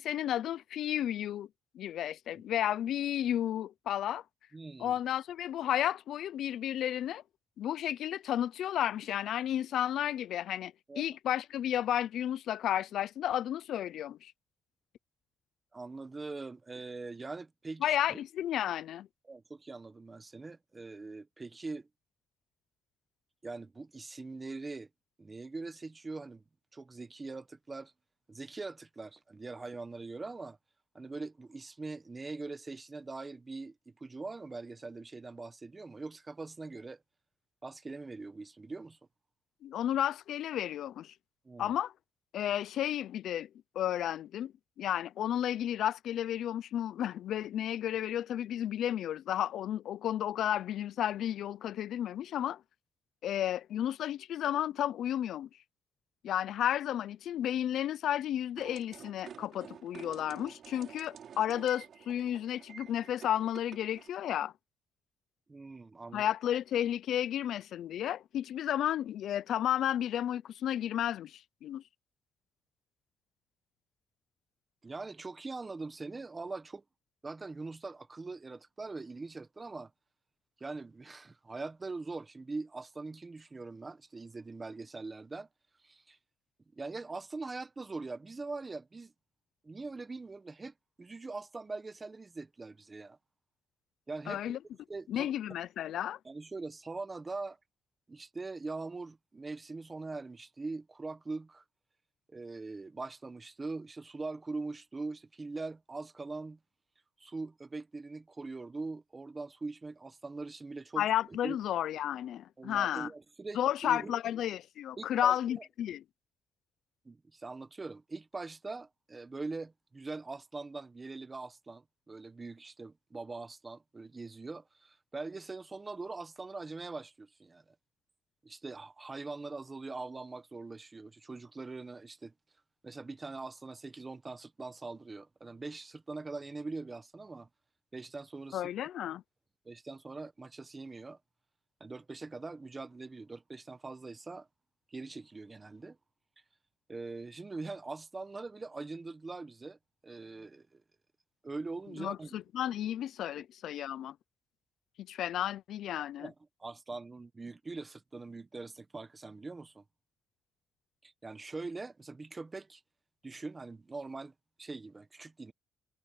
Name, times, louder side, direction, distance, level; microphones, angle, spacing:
voice 1, 0.0-1.5 1.7-4.2 4.8-7.2 7.6-14.3 17.8-19.1 39.6-41.1 41.6-41.9 42.3-43.5 43.7-44.5 44.8-52.6 53.2-55.5 56.2-64.5 66.1-71.8 94.3-94.6 95.1-96.2 111.0-113.1 113.5-116.0 138.5-139.2 152.0-154.2 155.0-156.3, left 11 dB, 75° left, 0.6 m, -32 dB
voice 2, 4.5-4.9 10.9-11.0 15.7-18.2 19.2-21.9 23.4-24.9 25.2-26.4 26.7-27.9 28.3-30.6 30.9-37.0 37.6-39.0 41.4-41.8 65.5-66.3 74.8-76.8 77.2-79.9 80.6-85.5 85.8-86.2 86.7-89.1 89.6-93.2 94.1-94.6 94.9-95.3 96.2-97.6 98.1-101.6 102.3-106.6 107.2-111.6 112.6-114.2 115.0-115.6 117.0-127.7 128.4-132.3 132.8-137.5 137.9-138.6 139.6-141.2 141.8-144.5 144.9-146.0 146.9-149.8 150.0-150.8 151.4-152.4 156.2-156.3 156.6-159.8 161.0-162.8 163.2-164.3 164.6-165.5, right 3 dB, 25° right, 1.5 m, -42 dB
sound 1, 58.6-64.1, right 8 dB, 60° right, 3.8 m, -50 dB
cardioid pair, 90°, 0 cm